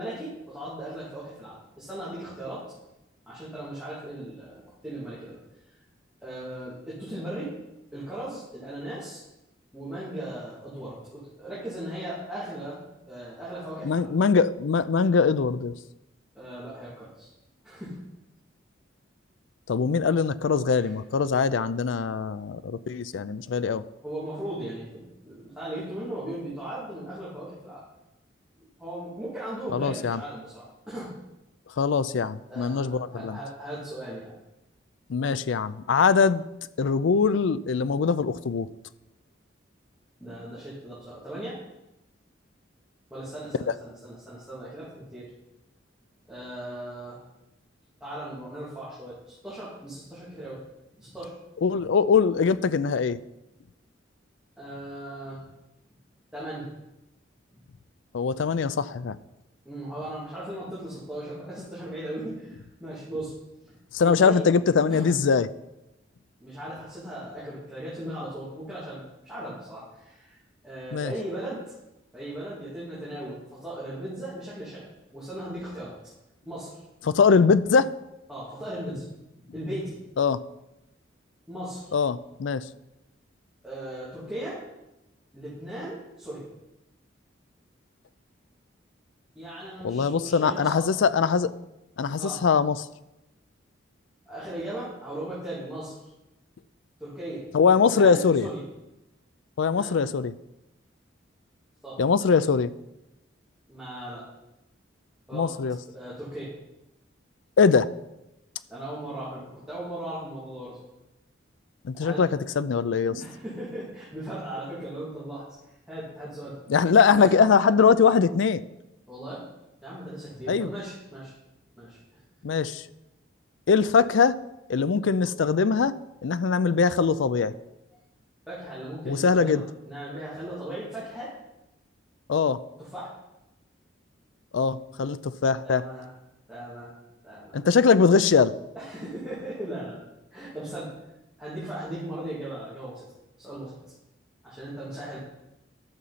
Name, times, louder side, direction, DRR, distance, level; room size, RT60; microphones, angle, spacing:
voice 1, 0.0-2.6 3.3-5.3 6.2-7.5 7.9-9.2 9.7-12.8 13.1-14.1 16.3-17.3 17.6-18.0 20.8-20.9 24.0-27.8 28.6-31.1 32.5-34.3 40.2-41.6 43.1-45.2 46.3-47.2 48.0-50.6 50.9-51.3 54.6-55.4 56.3-56.7 59.6-63.3 63.6-64.4 64.9-65.1 66.4-70.4 70.6-71.6 72.1-74.8 75.1-75.9 76.4-76.7 78.3-79.0 79.3-80.0 81.5-81.9 83.6-84.6 85.3-86.5 89.4-90.8 92.2-92.4 94.3-95.9 97.0-98.6 99.7-99.9 101.8-102.0 103.7-104.2 105.3-105.5 105.9-106.5 108.7-110.8 111.9-112.2 113.1-115.4 115.9-116.5 117.1-117.4 119.1-119.4 119.8-121.3 121.8-122.0 128.5-131.3 132.8-133.1 135.6-136.1 136.5-136.9 137.2-137.6 138.7-140.0 140.3-140.9 141.4-143.1 143.4-143.8 144.4-145.2, right 1 dB, 5° right, -10 dB, 2.6 m, -37 dB
voice 2, 13.8-15.7 19.7-23.8 29.7-30.2 31.8-33.4 35.1-36.4 36.8-38.7 51.6-53.2 58.1-59.2 63.9-65.5 70.9-71.1 77.0-77.9 80.2-80.4 81.9-82.6 89.8-91.5 92.0-92.8 97.5-98.5 99.6-100.3 102.0-102.7 105.3-105.8 107.6-107.9 111.8-112.3 112.6-113.1 116.7-118.6 120.5-120.7 122.4-122.8 123.7-124.4 124.7-125.9 126.2-127.5 129.1-129.6 132.3-132.6 134.5-135.8 137.5-138.5, left 5 dB, 75° left, 15 dB, 0.4 m, -22 dB
11.0 x 6.9 x 4.1 m, 0.92 s
head